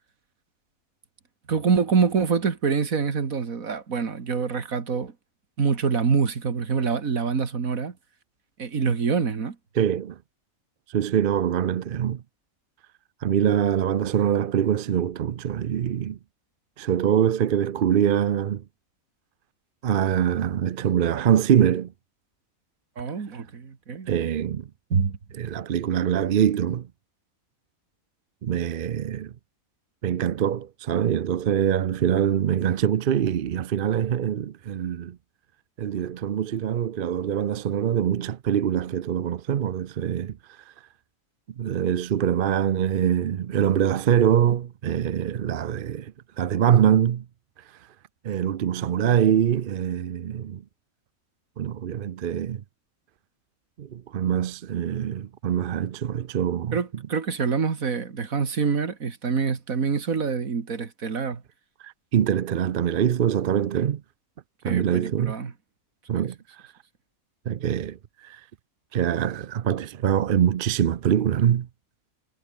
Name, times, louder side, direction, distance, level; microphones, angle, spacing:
voice 1, 1.5-5.1 5.6-8.0 8.6-9.6 23.0-24.1 24.9-25.2 56.7-61.4 64.6-65.5 66.1-66.2, right 5 dB, 75° right, 2.4 m, -25 dB
voice 2, 9.8-10.2 10.9-12.2 13.2-16.2 16.8-18.6 19.8-21.9 24.1-24.7 25.4-26.9 28.4-29.3 30.0-35.2 35.8-40.4 41.6-47.2 48.2-50.6 51.6-52.6 53.8-56.8 61.8-64.0 64.6-65.4 66.1-66.3 67.5-68.4 68.9-71.7, right 9 dB, 55° right, 0.6 m, -24 dB
omnidirectional pair, 1.5 m